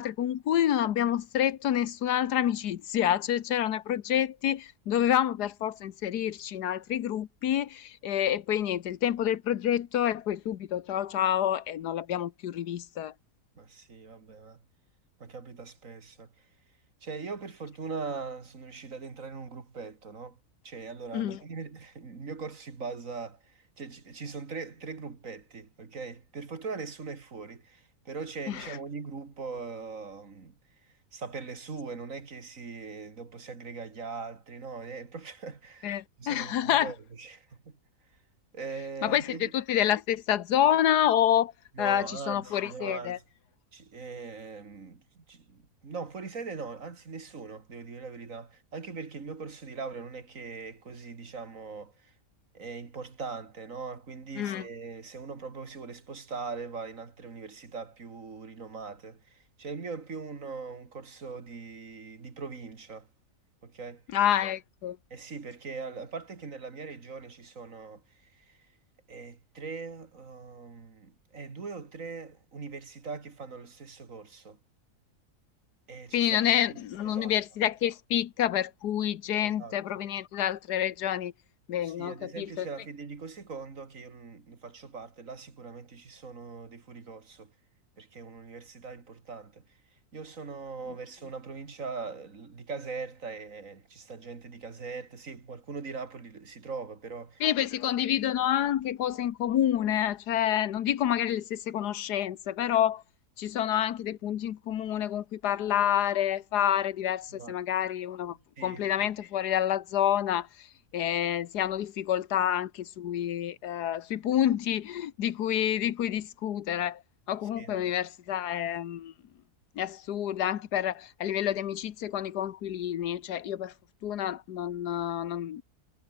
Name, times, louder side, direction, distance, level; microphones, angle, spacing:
voice 1, 0.0-13.1 21.1-21.4 28.5-28.8 35.8-36.9 39.0-41.5 41.8-43.2 54.4-54.7 64.1-65.0 76.1-81.3 81.7-82.7 97.4-103.0 103.4-108.4 108.6-110.7 110.9-117.0 117.3-119.1 119.8-123.7 124.0-125.6, left 11 dB, 90° left, 1.5 m, -28 dB
voice 2, 13.6-14.6 15.2-16.3 17.0-20.4 20.6-30.6 31.1-35.9 36.2-37.8 38.5-39.5 41.8-43.2 43.7-51.9 52.5-63.1 63.6-64.0 65.1-68.0 68.3-68.6 69.1-74.6 75.9-76.4 76.7-76.8 77.0-77.3 79.4-79.7 81.9-87.5 88.0-89.6 90.1-97.4 107.3-107.6 108.6-108.9 117.6-117.9, right 4 dB, 55° right, 2.6 m, -41 dB
omnidirectional pair, 1.7 m